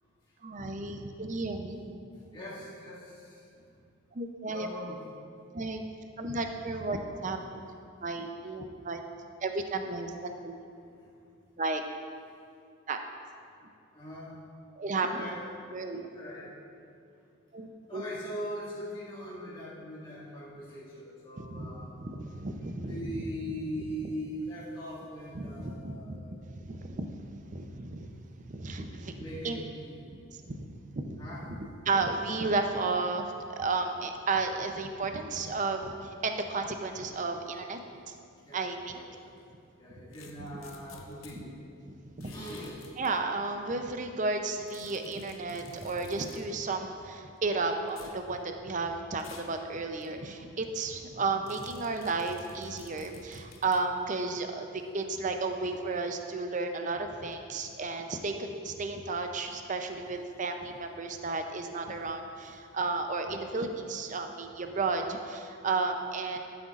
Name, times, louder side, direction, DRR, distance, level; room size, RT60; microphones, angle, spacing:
voice 1, 0.4-1.8 4.1-4.7 5.5-5.8 6.2-7.6 8.0-9.0 9.4-10.6 11.6-11.8 12.9-13.0 14.8-15.2 15.7-16.1 17.5-18.0 21.4-24.1 25.3-26.2 26.5-27.1 27.5-28.1 28.4-29.1 29.4-29.6 30.3-37.8 38.1-38.2 38.5-39.0 40.4-40.5 41.3-41.4 41.8-42.4 43.0-66.4, right 3 dB, 35° right, 5 dB, 0.5 m, -33 dB
voice 2, 2.3-3.0 4.5-5.0 13.9-14.3 15.1-15.4 16.1-16.5 17.9-22.0 22.8-26.3 29.1-30.1 31.2-31.4 38.5-39.1 39.8-41.5 42.2-42.8 55.7-55.8, equal, 25° left, -10 dB, 2.2 m, -41 dB
duck tape stretch, 40.1-41.4 42.2-43.1 44.7-46.4 47.9-48.2 49.2-49.6 50.0-50.1 51.5-53.9, left 3 dB, 75° left, 0.7 m, -50 dB
13.0 x 7.8 x 2.5 m, 2.4 s
head